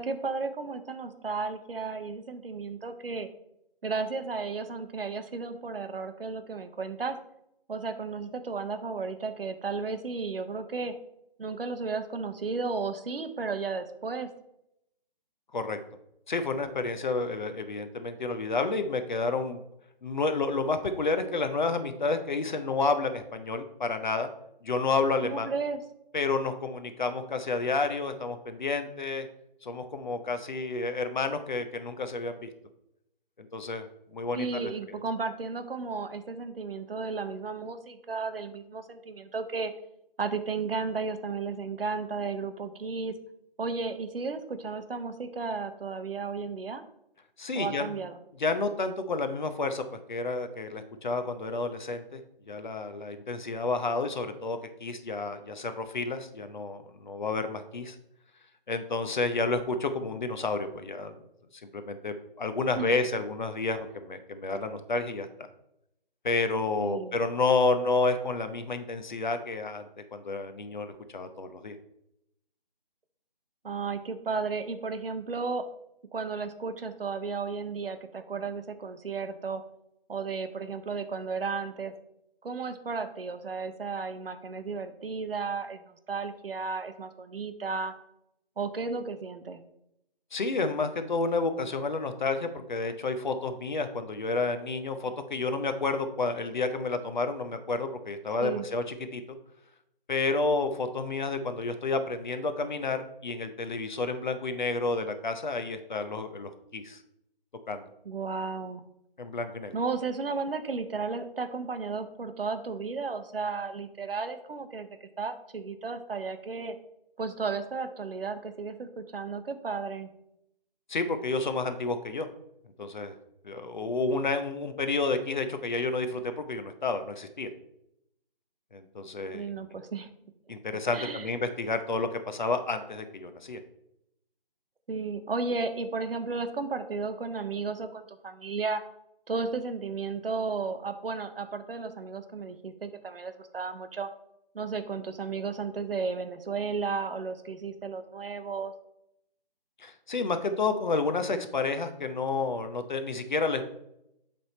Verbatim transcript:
Qué padre como esta nostalgia y ese sentimiento que gracias a ellos, aunque haya sido por error, que es lo que me cuentas, o sea, conociste a tu banda favorita que tal vez y yo creo que nunca los hubieras conocido, o sí, pero ya después. Correcto. Sí, fue una experiencia e evidentemente inolvidable y me quedaron nue lo lo más peculiar es que las nuevas amistades que hice no hablan español para nada. Yo no hablo ¿Cómo alemán, crees? pero nos comunicamos casi a diario, estamos pendientes, somos como casi he hermanos que que nunca se habían visto. Entonces, muy bonita la Y y experiencia. compartiendo como este sentimiento de la misma música, del mismo sentimiento que a ti te encanta, a ellos también les encanta, del grupo Kiss. Oye, ¿y sigues escuchando esta música todavía hoy en día o Sí, ha ya cambiado? ya no tanto con la misma fuerza, pues, que era que la escuchaba cuando era adolescente, ya la la intensidad ha bajado y sobre todo que Kiss ya ya cerró filas, ya no no va a haber más Kiss. Entonces, ya lo escucho como un dinosaurio, pues, ya simplemente algunas veces, algunos días que me que me da la nostalgia y ya está. Pero Sí. pero no no es con la misma intensidad que antes, cuando era niño lo escuchaba todos los días. Ay, qué padre. Y, por ejemplo, cuando la escuchas todavía hoy en día, que te acuerdas de ese concierto o de, por ejemplo, de cuando era antes, ¿cómo es para ti? O sea, esa imagen, ¿es divertida, es nostalgia, es más bonita, o qué es lo que sientes? Sí, es más que todo una evocación a la nostalgia, porque de hecho hay fotos mías cuando yo era niño, fotos que yo no me acuerdo cua- el día que me la tomaron, no me acuerdo porque estaba Sí. demasiado chiquitito, pero fotos mías de cuando yo estoy aprendiendo a caminar y en el televisor en blanco y negro de la casa, ahí están los, los Kiss tocando, Guau. en blanco y negro. No, o sea, es una banda que literal te ha acompañado por toda tu vida, o sea, literal es como que desde que estabas chiquito hasta ya que, pues, todavía hasta la actualidad que sigues escuchando, qué padre. Sí, porque ellos son más antiguos que yo. Entonces, eh, hubo una- un, un periodo de Kiss, de hecho, que ya yo no disfruté porque yo no estaba, no existía. Entonces, Sí, no, pues sí. interesante también investigar todo lo que pasaba antes de que yo naciera. Sí. Oye, y por ejemplo, ¿lo has compartido con amigos o con tu familia todo este sentimiento? Ah, bueno, aparte de los amigos que me dijiste que también les gustaba mucho, no sé, con tus amigos antes de Venezuela o los que hiciste, los nuevos. Sí, más que todo con algunas exparejas que no, no te, ni siquiera les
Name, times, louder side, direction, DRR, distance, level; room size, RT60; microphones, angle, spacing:
voice 1, 0.0-3.3 3.8-7.2 7.7-10.9 11.4-14.3 25.2-25.8 34.3-39.7 40.2-43.2 43.6-46.8 47.5-48.2 62.8-63.0 66.8-67.2 73.6-75.7 76.1-79.6 80.1-81.9 82.4-87.9 88.6-89.6 98.4-98.6 108.0-108.8 109.7-116.7 117.2-120.1 129.3-130.1 130.9-131.3 134.9-138.8 139.3-144.1 144.5-148.7, right 4 dB, 70° right, 10 dB, 0.8 m, -34 dB
voice 2, 16.3-19.6 20.0-24.3 24.6-25.5 26.1-29.3 29.6-32.5 33.4-33.9 34.1-34.7 47.4-47.9 48.4-49.8 50.1-52.2 52.5-58.0 58.7-61.2 61.8-65.5 66.2-71.8 90.3-99.2 100.1-107.0 107.7-107.8 109.2-109.7 120.9-122.3 122.8-123.1 123.4-127.5 128.7-129.5 130.5-133.6 149.8-153.6, left 3 dB, 50° left, 9 dB, 0.7 m, -30 dB
7.6 x 3.5 x 4.3 m, 0.81 s
figure-of-eight pair, 160°, 30 cm